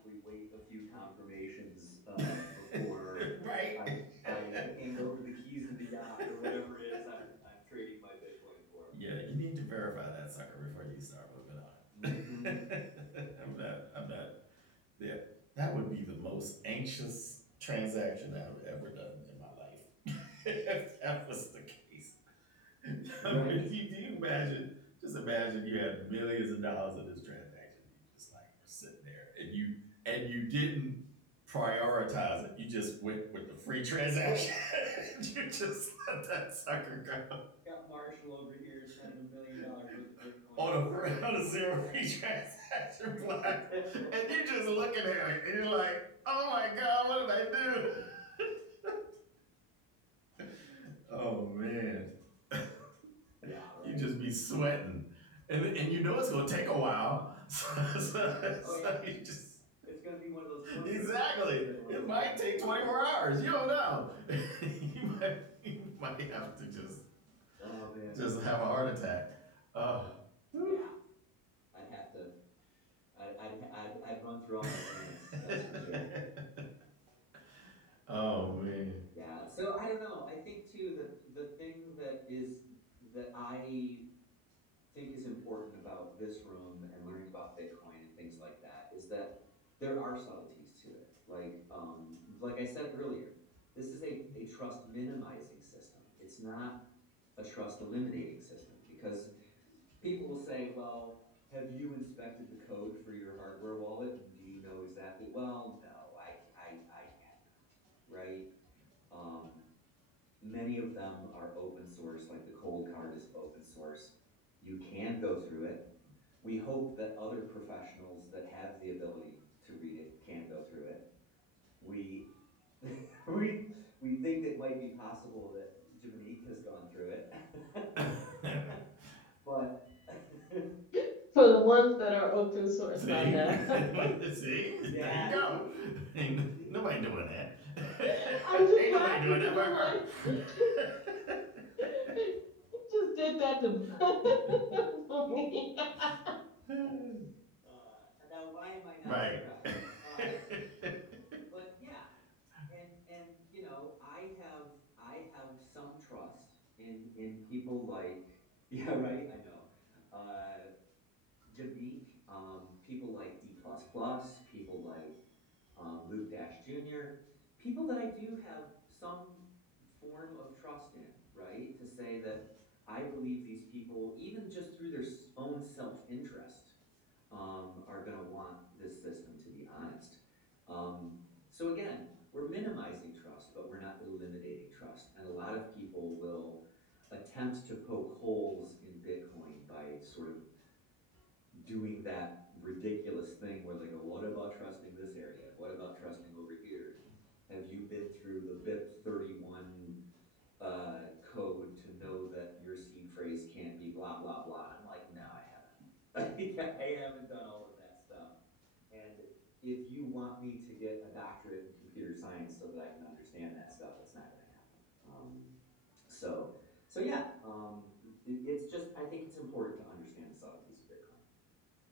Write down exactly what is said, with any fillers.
We wait a few confirmations uh, before right. I, I hand over the keys to the yacht or whatever it is I'm, I'm trading my Bitcoin for. Yeah, you need to verify that sucker before you start moving on it. Mm-hmm. I'm not, I'm not, yeah, that would be the most anxious transaction I've ever done in my life. If that was the case. I mean, do you imagine, just imagine you had millions of dollars in this transaction. You just like were sitting there and you, and you didn't prioritize it. You just went with the free transaction. You just let that sucker go. Got Marshall over here sending a million dollars with Bitcoin. On a, on a zero free transaction block. And you're just looking at it and you're like, oh my God, what did I do? Oh man. Yeah, right. You just be sweating. And, and you know it's going to take a while. So, so, oh, yeah. so you just. It's going to be one of those. Exactly. It might take twenty-four hours. You don't know. you, might, you might have to just, oh, man. just have a heart attack. Uh, yeah. I'd have to. I'd, I'd, I'd, I'd run through all my things. That's for sure. Oh man. Yeah. So I don't know. I think too that the thing that is that I think is important about this room and learning about Bitcoin and things like that is that there are subtleties to it. Like um, like I said earlier, this is a, a trust minimizing system. It's not a trust eliminating system because people will say, well, have you inspected the code for your hardware wallet? Do you know exactly? Well, no, I I I can't. Right? Um, many of them are open source, like the cold card is open source. You can go through it. We hope that other professionals that have the ability to read it can go through it. We we we think it might be possible that Jiminique has gone through it. But for the ones that are open source, see, on that. See, yeah. There you go. Ain't nobody doing that. I'm just Ain't nobody doing that. Like, just did that to for me. uh, now, why am I not right? Uh, but yeah, and and you know, I have I have some trust in in people like yeah, right. I know. Uh, Jiminique, um, people like D plus plus, people like um, Luke Dash Junior, people that I do have some form of trust in, right? To say that I believe these people, even just through their own self-interest, um, are going to want this system to be honest. Um, so again, we're minimizing trust, but we're not eliminating trust. And a lot of people will attempt to poke holes in Bitcoin by sort of doing that ridiculous thing where they go, what about trusting this area? What about trusting over here? Have you been through the B I P thirty-one uh, code to know that your seed phrase can't be blah, blah, blah? I'm like, no, I haven't. I haven't done all of that stuff. And if you want me to get a doctorate in computer science so that I can understand that stuff, it's not going to happen. Um, so, so yeah, um, it, it's just, I think it's important to understand the subtleties of Bitcoin.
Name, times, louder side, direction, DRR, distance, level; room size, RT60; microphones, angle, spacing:
voice 1, 0.0-2.4 2.8-3.2 3.7-3.9 4.2-8.9 11.9-12.6 23.2-23.6 34.2-34.5 37.6-42.0 43.4-44.4 53.4-54.1 57.0-57.2 58.6-59.0 59.8-61.4 61.7-62.8 67.6-68.2 70.0-70.1 70.6-70.9 71.7-72.3 73.1-76.0 79.1-82.6 83.0-84.0 84.9-89.3 89.8-93.3 93.7-96.7 97.4-101.1 101.5-107.3 108.1-108.4 109.1-109.6 110.4-114.1 114.6-115.7 116.4-119.4 119.6-120.9 121.8-122.2 122.8-127.8 128.4-128.8 129.4-129.7 130.1-130.7 134.9-135.9 136.5-136.9 147.6-149.6 150.0-150.4 151.5-152.1 152.7-154.7 155.0-156.3 156.8-158.4 158.7-159.6 159.9-160.7 161.4-165.1 165.7-167.1 167.6-169.4 170.0-172.4 172.9-176.6 177.3-180.1 180.7-181.1 181.5-182.0 182.3-186.5 187.1-190.4 191.5-192.3 192.5-197.0 197.5-198.8 199.0-199.9 200.6-205.7 206.1-208.3 208.9-209.2 209.6-214.6 215.0-215.4 216.1-221.2, right 1 dB, 5° left, -8 dB, 1.4 m, -44 dB
voice 2, 2.2-2.9 3.1-4.0 4.2-5.0 5.8-6.6 6.9-7.2 8.9-14.3 15.0-15.2 15.6-19.8 20.0-22.1 22.6-24.7 25.0-27.7 28.2-29.7 30.0-31.0 31.5-37.4 38.9-39.1 39.5-49.0 50.4-52.1 52.5-53.1 53.4-59.6 60.6-67.0 67.5-70.1 70.5-70.9 74.6-76.7 77.3-79.0 128.0-128.7 129.0-129.2 132.9-142.2 144.5-144.6 146.0-146.2 146.7-147.3 149.0-151.4 152.5-152.7, right 1 dB, 40° right, -1 dB, 0.7 m, -37 dB
voice 3, 131.3-134.1 138.0-140.0 140.2-140.7 141.8-142.3 142.7-146.3, left 1 dB, 70° left, -3 dB, 1.3 m, -30 dB
3.6 x 2.2 x 2.2 m, 0.62 s
cardioid pair, 155°, 38 cm